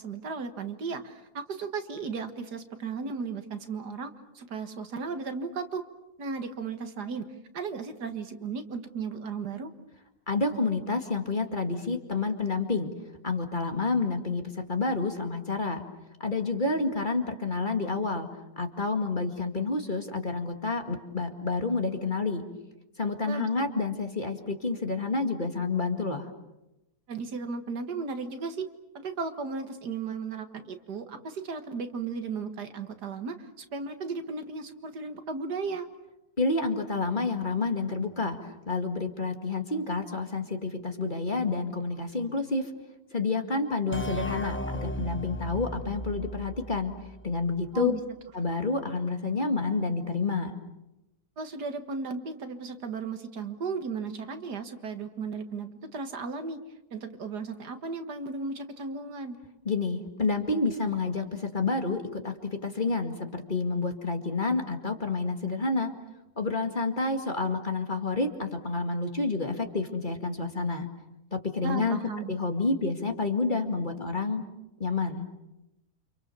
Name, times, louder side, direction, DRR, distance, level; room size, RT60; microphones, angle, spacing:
voice 1, 0.0-5.8 6.2-7.2 7.5-9.7 23.3-23.5 27.1-28.7 28.9-35.9 47.7-48.0 51.4-56.6 56.9-59.4 71.6-72.3, right 4 dB, 75° right, 8 dB, 2.2 m, -35 dB
voice 2, 10.3-12.9 13.2-15.8 16.2-18.3 18.6-22.4 23.0-26.3 36.4-42.7 43.1-46.9 47.2-47.9 48.3-50.5 59.7-65.9 66.4-70.9 71.3-72.0 72.3-74.4 74.8-75.3, left 3 dB, 30° left, 5 dB, 2.2 m, -29 dB
sound 1, 43.9-47.5, equal, 10° left, 0.9 m, -36 dB
29.5 x 27.0 x 7.0 m, 0.94 s
omnidirectional pair, 1.7 m